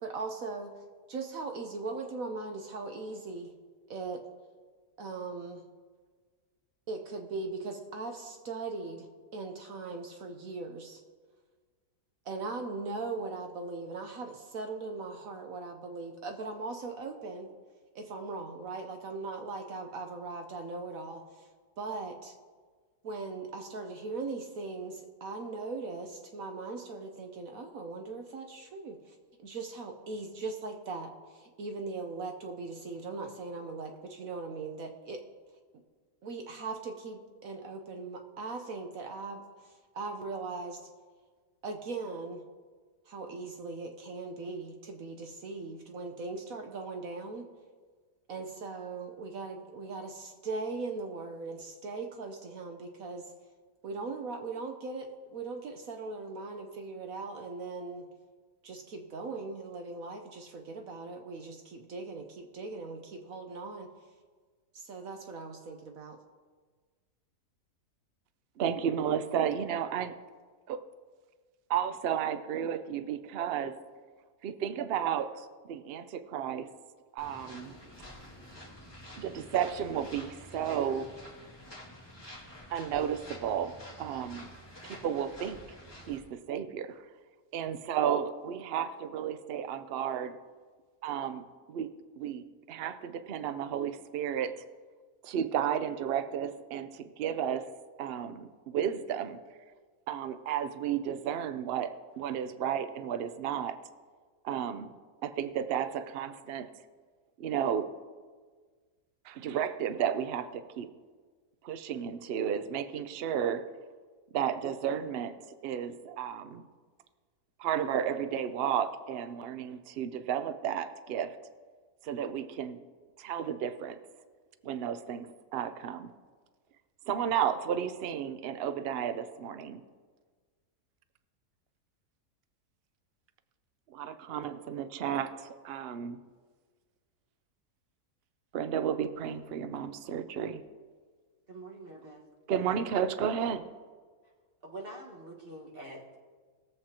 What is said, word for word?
but also just how easy, what went through my mind is how easy it, um, it could be, because I've studied end times for years. And I know what I believe, and I have it settled in my heart what I believe. But I'm also open if I'm wrong, right? Like, I'm not like I've, I've arrived, I know it all. But when I started hearing these things, I noticed my mind started thinking, oh, I wonder if that's true. Just how easy, just like that, even the elect will be deceived. I'm not saying I'm elect, but you know what I mean. That it, we have to keep an open. I think that I've I've realized again how easily it can be to be deceived when things start going down. And so we gotta we gotta stay in the Word and stay close to Him, because we don't we don't get it we don't get it settled in our mind and figure it out and then just keep going and living life and just forget about it. We just keep digging and keep digging and we keep holding on. So that's what I was thinking about. Thank you, Melissa. You know, I also I agree with you, because if you think about the Antichrist, um, the deception will be so unnoticeable. Um, people will think he's the Savior. And so we have to really stay on guard. Um, we we have to depend on the Holy Spirit to guide and direct us and to give us um, wisdom um, as we discern what, what is right and what is not. Um, I think that that's a constant, you know, directive that we have to keep pushing into, is making sure that discernment is um, part of our everyday walk, and learning to develop that gift so that we can tell the difference when those things uh, come. Someone else, what are you seeing in Obadiah this morning? A lot of comments in the chat. Um, Brenda will be praying for your mom's surgery. Good morning, Mary Beth. Good morning, Coach. Go ahead. When I'm looking at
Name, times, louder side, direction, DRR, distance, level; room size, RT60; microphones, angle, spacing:
voice 1, 0.0-0.7 1.1-3.5 3.9-4.2 5.0-5.6 6.9-11.0 12.2-17.5 17.9-21.5 21.8-22.3 23.0-35.2 36.2-40.8 41.6-42.4 43.1-47.5 48.3-53.3 53.8-58.1 58.6-63.9 64.7-66.2, right 3 dB, 65° right, 4 dB, 1.2 m, -39 dB
voice 2, 68.6-70.1 70.7-70.8 71.7-73.8 74.4-76.7 77.1-77.7 79.1-81.1 82.7-84.5 84.8-85.6 86.1-87.1 87.5-90.4 91.0-91.9 92.2-94.6 95.2-97.7 98.0-99.4 100.1-103.8 104.4-104.9 105.2-106.7 107.4-107.9 109.2-110.9 111.6-113.6 114.3-115.3 115.6-116.7 117.6-121.3 122.0-122.8 123.2-124.0 124.6-126.1 127.1-129.8 133.9-136.2 138.5-140.6 142.5-143.6, right 9 dB, 90° right, 11 dB, 0.5 m, -33 dB
sound 1, 77.2-86.2, equal, 15° left, 2.2 m, -49 dB
voice 3, 141.5-142.2 144.6-146.2, right 2 dB, 35° right, -2 dB, 1.7 m, -45 dB
20.5 x 7.5 x 2.9 m, 1.5 s
omnidirectional pair, 1.7 m